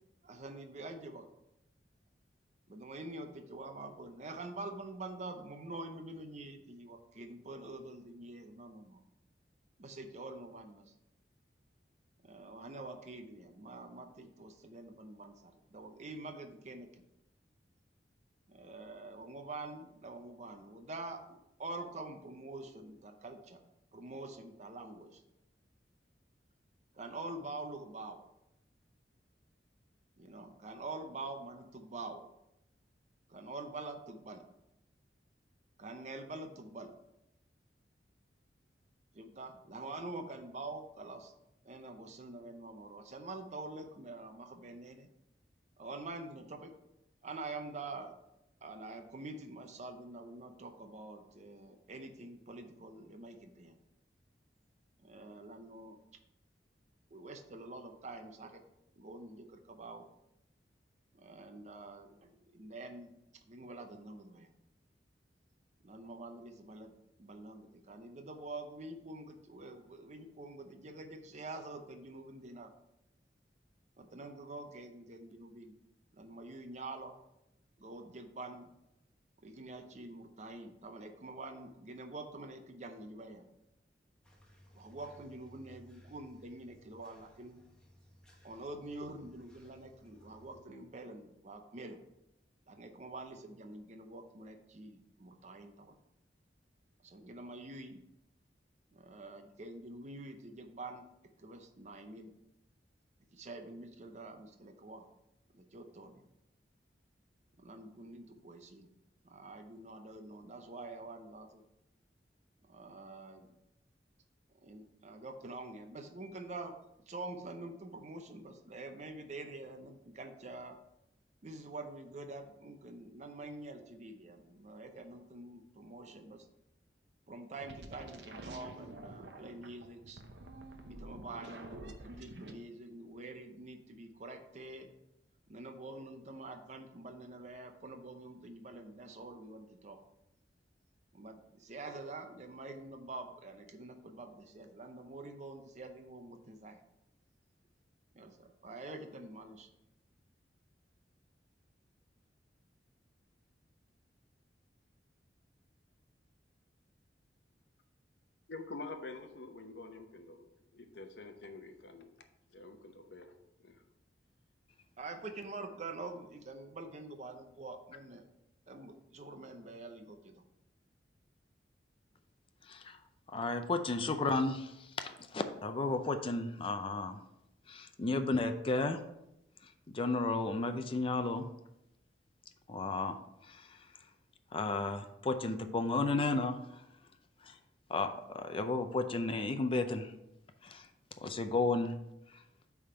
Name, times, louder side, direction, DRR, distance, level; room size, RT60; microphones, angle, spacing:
voice 1, 0.2-1.3 2.7-9.0 9.8-10.9 12.2-17.0 18.5-23.6 23.9-25.2 26.9-28.2 30.2-32.2 33.3-34.4 35.8-36.9 39.1-41.3 41.6-45.1 45.8-46.7 47.2-48.1 48.6-53.8 55.0-56.0 57.1-58.6 59.0-60.0 61.1-63.1 63.5-64.5 65.8-66.9 67.2-72.7 74.0-75.7 76.1-77.1 77.8-78.7 79.4-83.4 84.7-87.6 88.4-92.0 92.7-95.9 97.0-98.0 98.9-101.0 101.4-102.3 103.3-105.1 105.5-106.2 107.6-108.9 109.2-111.6 112.7-113.5 114.6-116.7 117.1-120.8 121.4-126.5 127.3-130.2 130.8-134.9 135.5-140.0 141.1-146.8 148.1-149.7 165.0-168.2 168.7-170.4, right 2 dB, 40° right, 6 dB, 0.7 m, -46 dB
sound 1, 84.2-90.6, equal, 5° left, 1.1 m, -61 dB
sound 2, 127.6-132.6, right 2 dB, 75° right, 0.8 m, -49 dB
voice 2, 158.5-160.5 160.7-162.1 162.5-163.3 163.6-163.8, left 3 dB, 70° left, 6 dB, 0.8 m, -47 dB
voice 3, 172.7-173.0 173.3-177.2 177.7-179.0 179.9-181.5 182.7-183.2 183.4-183.8 184.5-186.8 187.4-187.6 187.9-190.1 190.6-190.9 191.2-191.9 192.3-192.4, left 3 dB, 30° left, 9 dB, 0.5 m, -33 dB
8.7 x 3.6 x 4.4 m, 0.85 s
head